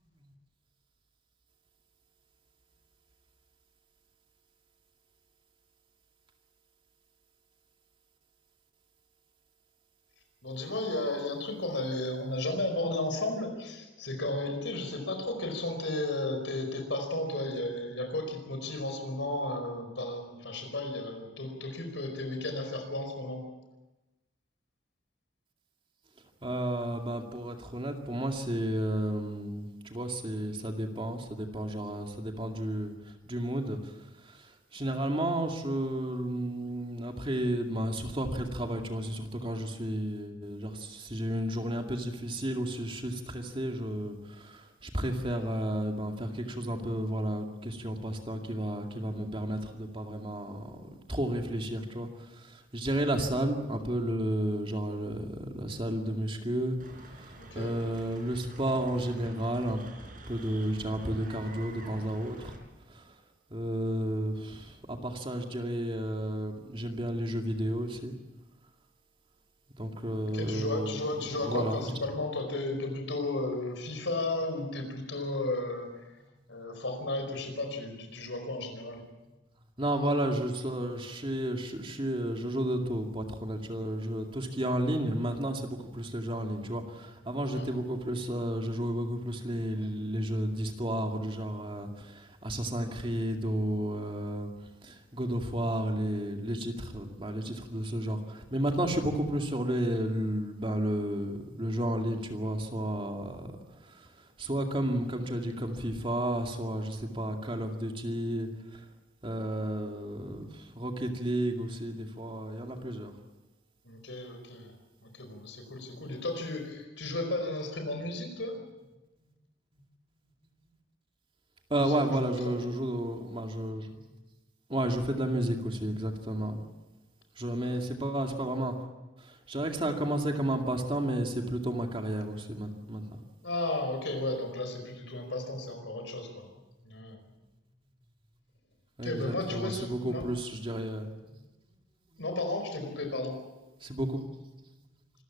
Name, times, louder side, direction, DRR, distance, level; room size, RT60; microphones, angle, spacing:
voice 1, 10.4-23.4 57.4-57.7 70.3-76.2 76.5-79.0 87.5-87.7 113.8-114.7 115.0-118.6 122.0-122.6 127.6-127.8 133.4-136.5 136.8-137.2 139.0-140.2 142.2-143.4, left 2 dB, 80° left, 6 dB, 4.9 m, -34 dB
voice 2, 26.4-56.8 57.0-59.8 60.3-63.2 63.5-68.1 69.8-71.9 79.8-108.9 109.2-113.1 119.7-119.8 121.7-123.9 124.7-126.6 127.4-128.7 129.2-133.2 139.0-141.4 142.1-142.2 143.8-144.3, right 1 dB, 30° right, 3 dB, 2.3 m, -32 dB
sound 1, 56.8-62.6, right 1 dB, 45° right, 4.1 m, -48 dB
26.0 x 14.5 x 8.7 m, 1.1 s
head